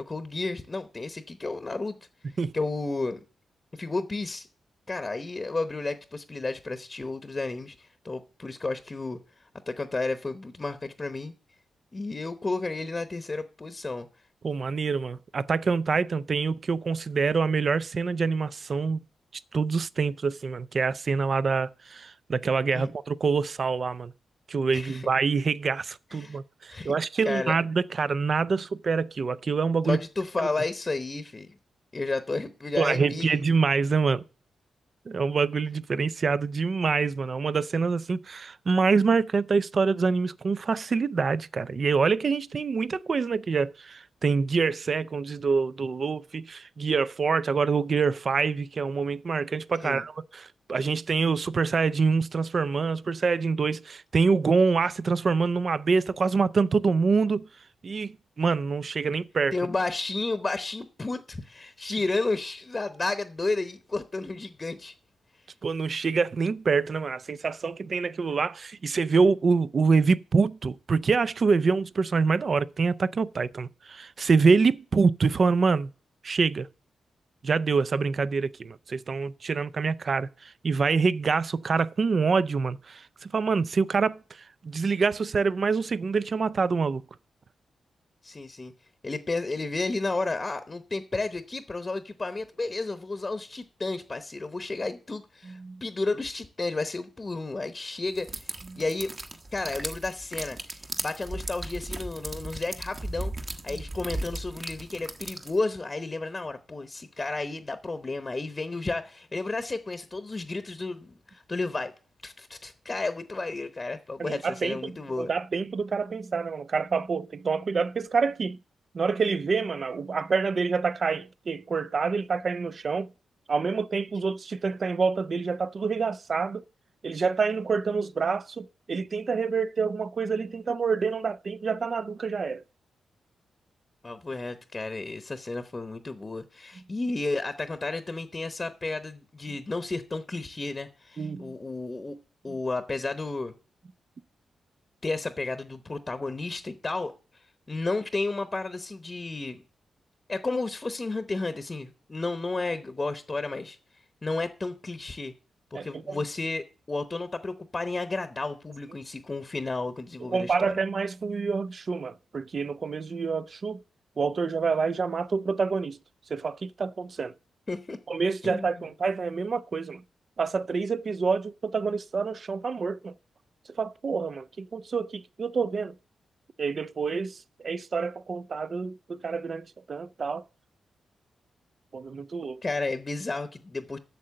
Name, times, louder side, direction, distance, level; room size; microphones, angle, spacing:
voice 1, 0.1-2.0 2.5-3.2 3.7-4.5 4.9-9.2 9.7-11.3 11.9-14.1 22.7-22.9 24.7-25.1 26.1-26.4 26.7-26.9 27.2-27.5 29.8-31.6 31.9-33.3 49.8-50.0 59.5-64.9 88.2-88.7 89.0-99.1 99.5-100.6 101.0-111.9 112.2-115.3 134.0-142.2 142.4-143.5 145.0-147.1 147.7-149.6 150.3-153.8 154.2-155.3 155.7-160.7 167.7-168.0 168.4-168.9 182.6-184.0, left 3 dB, 30° left, 0.8 m, -32 dB
voice 2, 14.4-19.0 19.5-24.1 24.5-30.0 30.4-30.5 32.8-34.2 35.1-57.5 57.8-59.5 65.6-75.9 76.2-76.7 77.4-83.1 83.3-84.2 84.6-87.0 95.5-95.8 98.7-98.8 103.7-103.8 114.2-118.6 118.9-123.1 123.5-126.6 127.0-132.6 141.2-141.5 155.7-156.2 160.3-163.8 164.2-166.0 166.3-167.3 168.1-170.0 170.4-173.1 173.8-175.9 176.6-177.4 177.6-180.4 181.9-182.6, right 5 dB, 50° right, 0.4 m, -26 dB
Weak Water Dripping, 98.1-105.6, right 2 dB, 35° right, 1.1 m, -36 dB
8.3 x 6.5 x 7.6 m
cardioid pair, 75°, 0 cm